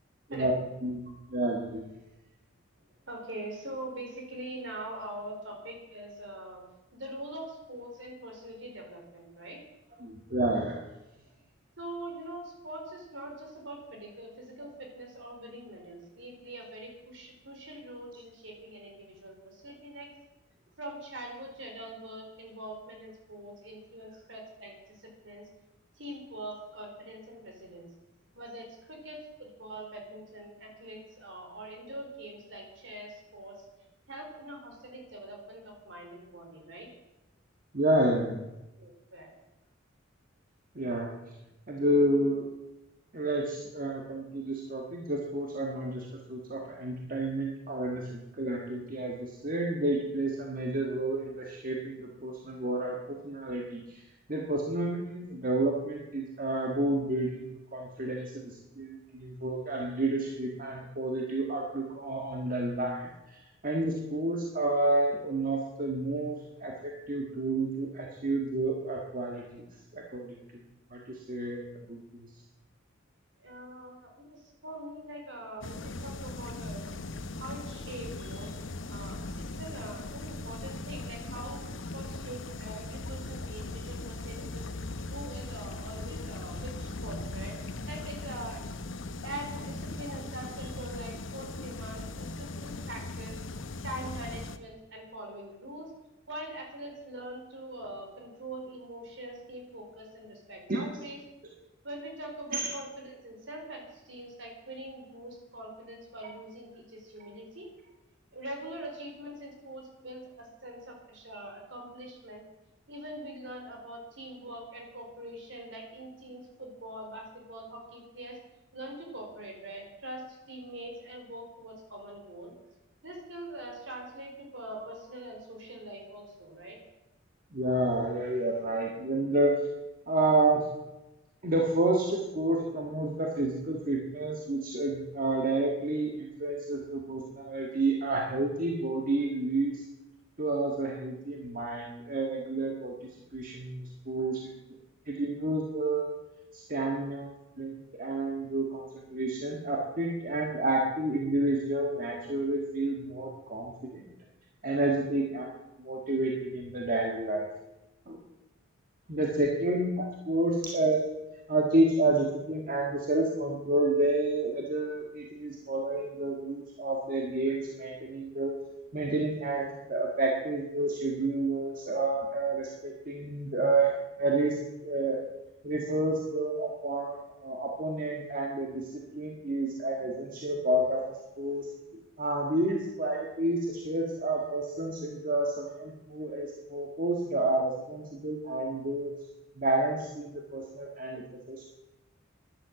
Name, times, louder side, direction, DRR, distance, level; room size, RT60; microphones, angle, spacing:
voice 1, 0.8-1.9 10.0-10.8 37.7-38.4 40.7-41.1 41.7-42.4 43.1-54.0 54.3-69.7 69.9-70.4 70.9-72.3 100.7-100.8 102.5-102.7 127.5-129.5 130.1-130.7 131.4-139.8 140.4-142.9 143.3-144.5 145.1-146.1 146.5-154.0 154.6-155.5 155.8-157.5 158.1-158.2 159.1-161.0 161.5-168.5 168.9-173.9 174.2-174.6 174.8-175.2 175.6-181.7 182.2-189.1 189.6-191.7, right 2 dB, 45° right, 0 dB, 1.7 m, -30 dB
voice 2, 3.1-6.6 6.9-9.6 11.8-20.1 20.8-25.5 26.0-27.9 28.3-33.6 34.1-36.9 38.8-39.3 58.2-58.3 73.4-76.9 77.3-78.5 78.9-81.6 81.9-84.7 85.1-87.6 87.9-88.6 89.2-93.4 93.8-95.9 96.3-101.2 101.8-107.7 108.3-112.4 112.9-118.4 118.7-122.5 123.0-126.8 155.0-155.2 160.8-160.9, right 1 dB, 70° right, 2 dB, 4.1 m, -43 dB
sound 1, 75.6-94.6, left 2 dB, 75° left, 0.9 m, -39 dB
12.0 x 11.5 x 7.6 m, 0.97 s
head